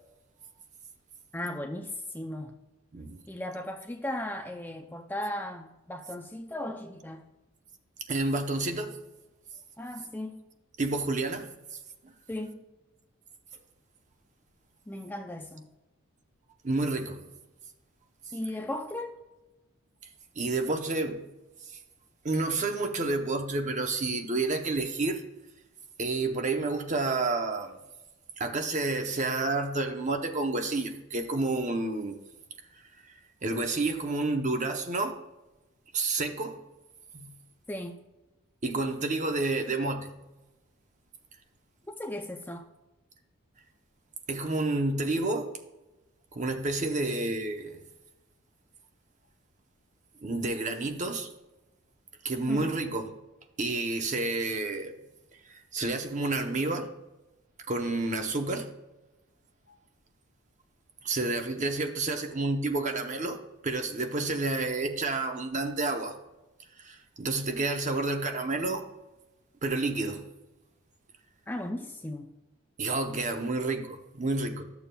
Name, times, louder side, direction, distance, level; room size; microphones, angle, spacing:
voice 1, 1.3-2.5 3.3-7.3 9.8-10.4 12.3-12.7 14.9-15.7 18.3-19.1 37.7-38.0 41.9-42.7 52.5-52.8 71.5-72.3, left 1 dB, 10° left, 0.4 m, -36 dB
voice 2, 8.1-9.0 10.8-11.5 12.0-12.1 16.6-17.2 20.4-21.3 21.6-21.8 22.2-25.2 26.0-27.8 28.4-32.2 32.7-33.1 33.4-35.2 35.9-36.6 37.1-37.3 38.6-40.1 44.3-45.5 46.3-47.8 50.2-51.3 52.2-53.1 53.6-54.9 55.5-56.9 57.7-58.7 61.0-66.2 66.8-68.9 69.6-70.3 72.8-74.6, right 2 dB, 35° right, 0.7 m, -30 dB
12.5 x 7.0 x 2.2 m
head